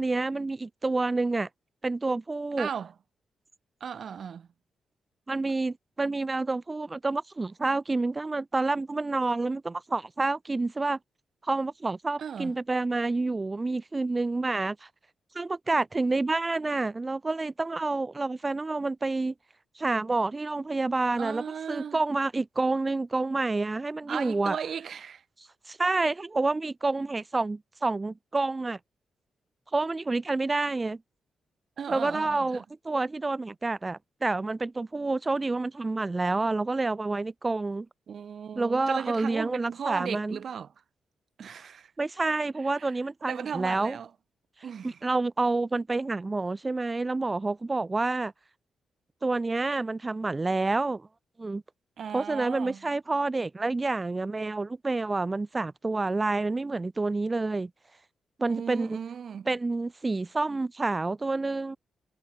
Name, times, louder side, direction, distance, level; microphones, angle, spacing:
voice 1, 0.0-1.5 1.8-2.7 5.3-11.0 11.4-14.9 15.3-19.3 19.8-24.6 25.7-28.8 29.7-31.0 31.9-37.9 38.6-40.4 42.0-44.0 44.8-48.3 49.2-51.1 51.4-51.6 52.1-57.7 58.4-59.0 59.5-61.8, right 3 dB, 25° right, 0.3 m, -28 dB
voice 2, 2.6-2.9 3.8-4.5 12.2-12.6 21.2-22.0 24.1-25.2 31.8-32.6 38.1-40.7 41.4-41.9 42.8-42.9 43.3-44.1 44.6-45.0 52.0-52.8 58.5-59.5, right 7 dB, 65° right, 0.8 m, -36 dB
cardioid pair, 75°, 0 cm